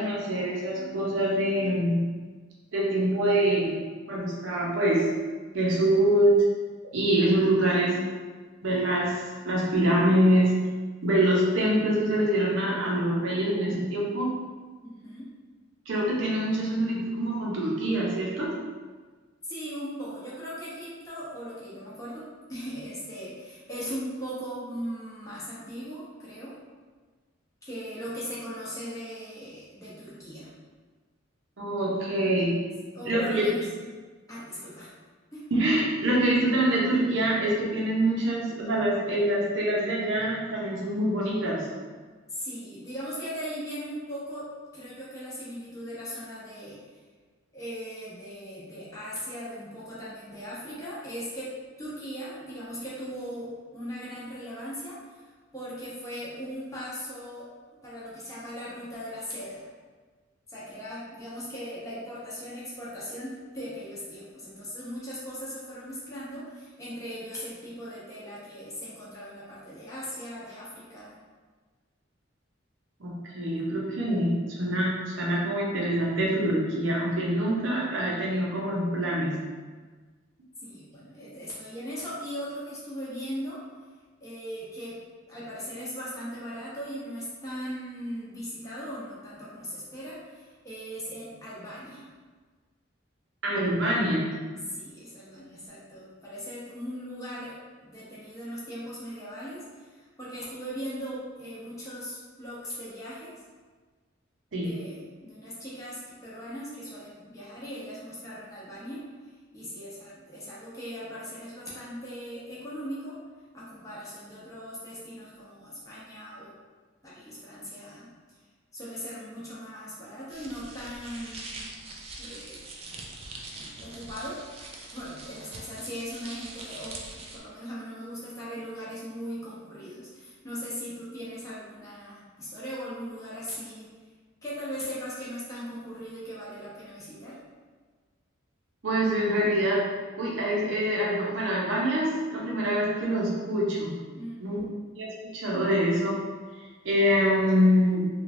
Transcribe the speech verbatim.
no sé, esas cosas de, del tiempo de cuando estaba pues Jesús y esos lugares, ver las, las pirámides, ver los templos que se le hicieron a, a los reyes en ese tiempo, creo que tiene mucha similitud como con Turquía, ¿cierto? Sí, un poco. Yo creo que Egipto, o lo que yo me acuerdo, este, es un poco mm, más antiguo, creo, que lo que se conoce de, de Turquía. Ok. O Lo bueno, que, es... Ah, disculpa. lo que he visto también de Turquía es que tienen muchas, o sea, las, eh, las telas de allá también son muy bonitas. Sí, digamos que de ahí viene un poco, creo yo que la similitud de la zona de, eh, de, de Asia, de un poco también de África, es que Turquía, digamos que tuvo una gran relevancia porque fue un paso para lo que se llama la ruta de la seda. O sea, que era, digamos que la importación y exportación de aquellos tiempos. Entonces muchas cosas se fueron mezclando, entre ellos el tipo de tela que se encontraba en la parte de Asia, de África. Ok, yo creo que suena, suena como interesante Turquía, aunque nunca la he tenido como en planes. Sí, bueno, e- estoy en eso. Y otro que estuve viendo, eh, que al parecer es bastante barato y no es tan visitado o no tanto como se espera, es eh, Albania. Albania. Sí, es Albania, exacto. Parece un lugar detenido en los tiempos medievales, porque estuve viendo eh, muchos blogs de viajes Sí. de, de unas chicas que- peruanas que suelen viajar y ellas mostraron Albania. Y sí, es, a- es algo que al parecer es bastante económico a comparación de otros destinos como España o París, Francia. Suele ser mucho más barato y no tan eh, ocupado. Bueno, en especial si es una gente, o por lo menos a mí no me gusta estar en lugares muy concurridos. No sé si tú tienes alguna historia o algún lugar así que tal vez sepas que no es tan concurrido y que vale la pena visitar. Pues en realidad, uy, es- eh, Alba- bueno, Albania es la primera vez que lo escucho. Nunca Ujú. había escuchado de eso. Em,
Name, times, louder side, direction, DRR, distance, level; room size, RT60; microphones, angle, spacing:
voice 1, 0.0-2.0 2.7-3.8 4.1-5.1 5.5-6.5 6.9-8.1 8.6-9.1 9.4-10.5 11.0-14.3 15.9-18.5 31.6-32.6 33.0-33.5 35.5-41.7 73.0-79.4 93.4-94.3 104.5-104.7 138.8-139.9 140.2-144.0 144.4-144.6 145.0-146.2 146.8-148.1, right 1 dB, 70° right, -4 dB, 0.7 m, -25 dB
voice 2, 14.8-15.3 19.5-26.6 27.6-30.5 32.9-33.7 34.3-34.9 35.3-35.4 42.3-46.8 47.5-57.5 57.8-59.7 60.5-71.2 73.5-73.6 80.6-83.6 84.2-85.0 85.3-92.1 94.7-103.3 104.6-109.1 109.5-113.2 113.5-116.5 117.0-118.1 118.7-121.7 122.2-122.6 123.8-124.4 124.9-133.9 134.4-137.4 144.1-144.7, equal, 15° left, -8 dB, 0.7 m, -39 dB
sound 1, 120.3-127.4, right 2 dB, 30° right, 0.3 m, -43 dB
3.0 x 2.3 x 2.5 m, 1.4 s
head